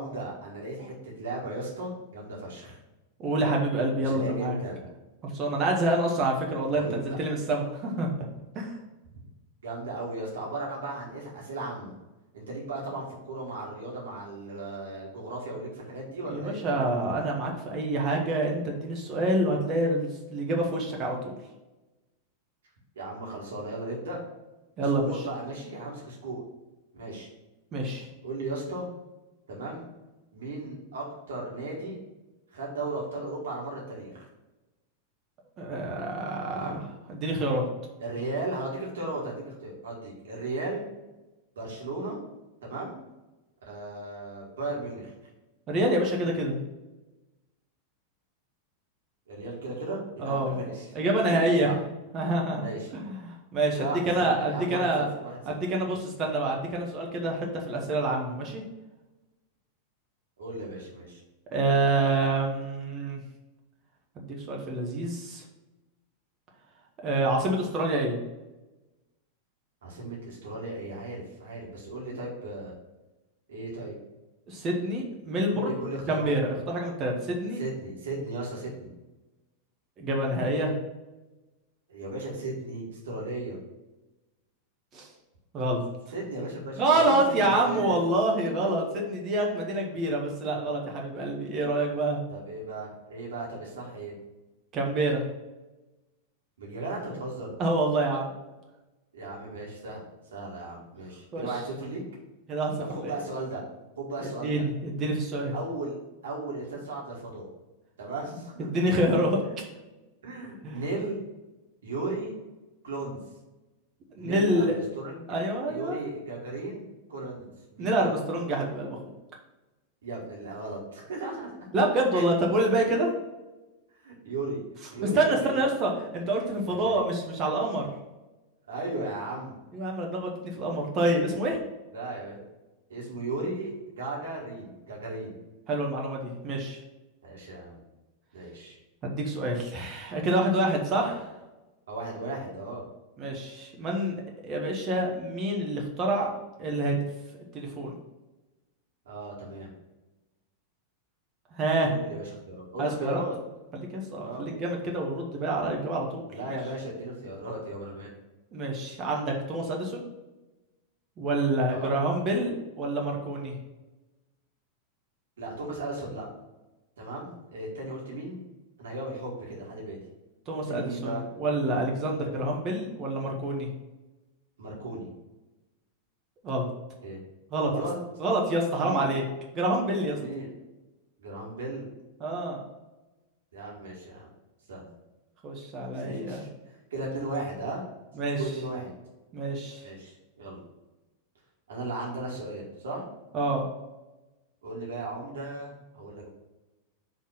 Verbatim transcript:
النهارده انا لقيت حته لعبه يا اسطى جامده فشخ. قول يا حبيب قلبي، يلا بينا يا غالي. شقاوة. خلصان، انا قاعد زهقان اصلا على فكره، والله انت نزلت لي من السما. جامده قوي يا اسطى، عباره عن بقى عن إيه؟ اسئله عامه. انت ليك بقى طبعا في الكوره مع الرياضه مع ال- الجغرافيا، وليك في الحاجات دي يا ولا باشا، ايه؟ انا معاك في اي حاجه، انت اديني السؤال وهتلاقي الاجابه في وشك على طول. يا عم خلصانه، يلا نبدا. يلا يا سكور باشا. بقى، ماشي همسك سكور. ماشي. ماشي. قول لي يا اسطى. تمام. مين اكتر نادي خد دوري ابطال اوروبا على مر التاريخ؟ آه، اديني خيارات. الريال، هديك اختيارات هديك اختيار هديك الريال، برشلونه. تمام. آه بايرن ميونخ. ريال يا باشا، كده كده. الريال كده كده، يا عم اه، ماشي. اجابه نهائيه. ماشي. ماشي، كده اديك واحد صفر انا يا اديك عم، واحد انا صفر واحد صفر. اديك انا بص استنى بقى، اديك انا سؤال كده حته في الاسئله العامه، ماشي. قول لي يا باشا، ماشي. آم، اديك سؤال في اللذيذ. آه، عاصمه استراليا ايه؟ عاصمة استراليا ايه؟ عارف عارف، بس قول لي طيب. آه، ايه طيب؟ سيدني، قول لي ميلبورن، قول لي اختيارات. كامبيرا، اختار حاجه من الثلاثه. سيدني. سيدني سيدني يا اسطى، سيدني. اجابه نهائيه. يا باشا سيدني استراليا. غلط. سيدني يا باشا، برش... يا ابني غلط يا سيدني عم، ازاي؟ والله غلط. سيدني ديت مدينه كبيره، بس لا غلط يا حبيب قلبي، ايه رايك بقى؟ طب ايه بقى ايه بقى طب الصح ايه؟ كامبيرا. يا جدع انت بتهزر. اه والله يا عم. يا عم ماشي، سهلة سهلة يا عم، ماشي كده واحد خش. صفر ليك. كده واحد طب صفر خد بقى ليا. السؤال ده. خد بقى السؤال ده. اديني اديني في السؤال. اول اول انسان صعد للفضاء. تمام. اديني خيارات. نيل، يوري، كلونز. نيل نيل. ارمسترونج، ايوه ايوه. يوري جاجارين، كولونز، نيل مين؟ ارمسترونج يا حبيب قلب اخوك. يا ابن الله غلط. لا بجد والله، طب قول الباقي كده. يوري يوري استنى استنى يا جاجارين. اسطى، انت قلت في الفضاء، مش مش على القمر. ايوه يا عم. ايوه يا عم، الدغوه ادتني في القمر. طيب اسمه ايه؟ لا يا باشا، اسمه يوري جاجارين جاجارين. حلوه المعلومه دي، ماشي. ماشي يا عم. ماشي. هديك سؤال. كده واحد واحد صح؟ اه واحد واحد اه. ماشي. من يا باشا، مين اللي اخترع الهاتف التليفون؟ اه تمام. ها؟ قول لي يا باشا اختيارات، قول لي عايز خيارات؟ اختيارات. خليك يس اه. خليك جامد كده ورد بقى على الإجابة على طول، لا يا ماشي. باشا اديني اختيارات يابا، انا مالي. ماشي، عندك توماس اديسون، ولا اه. جراهام بيل، ولا ماركوني؟ لا توماس اديسون لا. تمام. آه، التاني قلت مين؟ انا هجاوب الحب كده لحد بيتي. توماس التاني مين اديسون بقى؟ ولا الكسندر جراهام بيل ولا ماركوني؟ ماركوني. غلط. ايه؟ غلط يا اسطى، غلط. غلط يا اسطى، حرام مين؟ عليك، جراهام بيل يا اسطى. مين؟ جراهام بيل. اه. يا عم ماشي يا عم، سهل. خش عليا. كده اتنين واحد ها. سكور اتنين ماشي. واحد. ماشي. ماشي يلا. انا اللي عندنا السؤال صح. اه. قول لي بقى يا عمدة، هقول لك.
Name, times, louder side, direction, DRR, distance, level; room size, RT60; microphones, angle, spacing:
voice 1, 0.0-2.8 4.0-4.9 6.7-7.2 9.1-9.2 9.6-12.0 12.3-16.9 23.0-24.2 24.8-26.4 26.9-27.3 28.2-28.9 29.5-29.9 30.3-32.0 32.5-34.3 36.5-36.8 38.0-40.8 41.6-42.2 42.6-43.0 43.7-45.1 49.3-50.9 51.3-51.8 52.6-52.9 53.8-55.6 55.8-56.0 60.4-61.2 69.8-72.7 73.5-74.0 75.5-76.3 77.5-78.9 81.9-83.6 86.1-88.0 92.3-94.1 96.6-97.5 99.1-102.0 102.8-103.6 104.0-104.6 105.5-105.9 106.2-107.5 108.0-108.7 109.4-109.6 110.2-111.2 111.8-112.3 112.8-113.2 114.2-115.2 115.7-118.1 120.0-121.5 122.1-122.2 122.9-123.1 124.0-124.6 124.9-125.7 126.6-127.0 128.7-129.6 131.9-132.4 132.9-135.4 137.2-137.8 138.3-138.8 141.0-141.2 141.9-142.8 149.1-149.7 151.8-153.4 154.2-154.5 156.3-158.2 161.7-162.0 165.4-166.3 167.0-168.4 168.8-170.0 170.7-171.3 174.6-175.1 177.0-177.2 177.7-178.0 178.8-179.2 180.1-180.5 181.2-181.9 183.5-184.3 184.7-184.9 185.9-186.5 186.9-187.8 188.4-188.9 189.8-190.6 191.7-193.1 194.6-196.3, right 2 dB, 65° right, -3 dB, 2.0 m, -36 dB
voice 2, 3.2-4.6 5.2-8.1 8.5-8.8 16.3-21.3 24.8-25.1 27.7-28.1 35.6-36.8 37.1-37.7 45.7-46.6 50.2-50.6 50.9-51.7 52.1-52.6 52.9-55.1 55.5-58.6 61.5-63.2 64.2-65.4 67.0-68.2 74.5-75.8 76.1-77.6 80.0-80.7 84.9-85.1 85.5-85.8 86.7-92.2 94.7-95.2 97.6-98.3 101.3-101.5 102.5-103.1 104.2-105.5 108.7-109.4 110.6-110.8 114.1-114.8 115.3-116.0 117.8-119.0 121.7-123.1 125.1-127.9 129.7-131.6 135.7-136.8 139.0-141.2 143.2-144.2 144.4-146.3 146.6-146.9 147.5-147.9 151.6-151.9 152.8-153.2 153.7-156.6 158.5-160.0 161.2-163.5 170.5-173.7 176.4-176.7 177.5-177.7 178.2-179.2 179.5-180.2 182.2-182.6 185.4-186.4 188.2-188.4 189.3-189.8 193.3-193.7, right 1 dB, 30° right, -1 dB, 1.4 m, -27 dB
5.6 x 3.5 x 5.7 m, 1.1 s
figure-of-eight pair, 90°, 0 cm